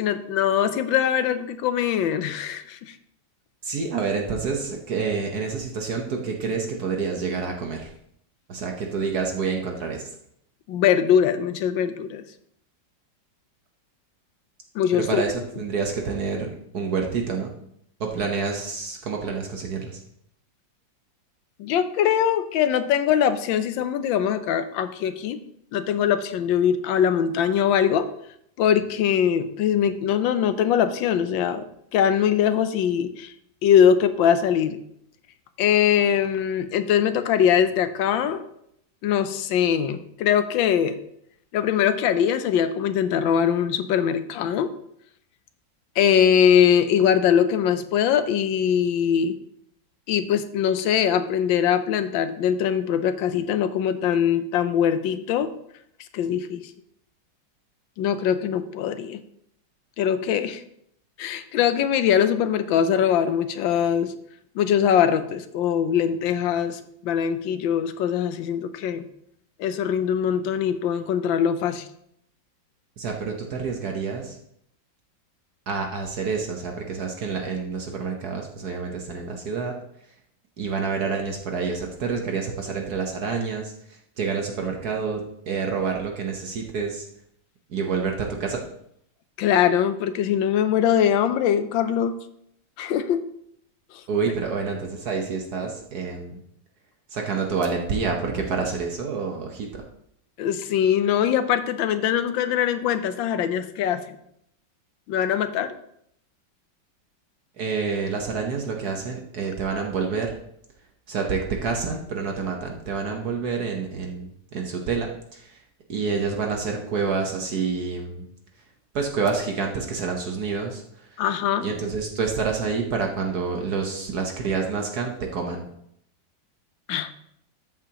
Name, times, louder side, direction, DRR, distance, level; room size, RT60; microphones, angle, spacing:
voice 1, 0.0-3.0 10.7-12.2 14.7-15.2 21.6-25.4 25.7-28.1 28.6-31.6 31.9-33.3 33.6-34.8 35.6-38.4 39.0-41.0 41.5-44.7 46.0-49.4 50.1-55.5 56.1-56.7 58.0-59.2 60.0-60.6 61.2-64.1 64.5-69.0 69.6-71.8 89.4-92.2 92.8-93.2 93.9-94.0 100.4-104.0 105.1-105.7 121.2-121.7 126.9-127.1, left 9 dB, 90° left, 10 dB, 1.4 m, -22 dB
voice 2, 3.6-7.9 8.5-10.0 15.0-17.5 18.0-20.0 73.0-74.4 75.7-79.7 80.6-87.1 87.7-88.6 94.1-96.4 97.1-99.9 107.6-110.3 111.1-115.6 115.9-118.3 118.9-121.2 121.6-125.6, right 5 dB, 60° right, 2 dB, 1.4 m, -28 dB
13.0 x 7.5 x 2.9 m, 0.72 s
omnidirectional pair, 2.0 m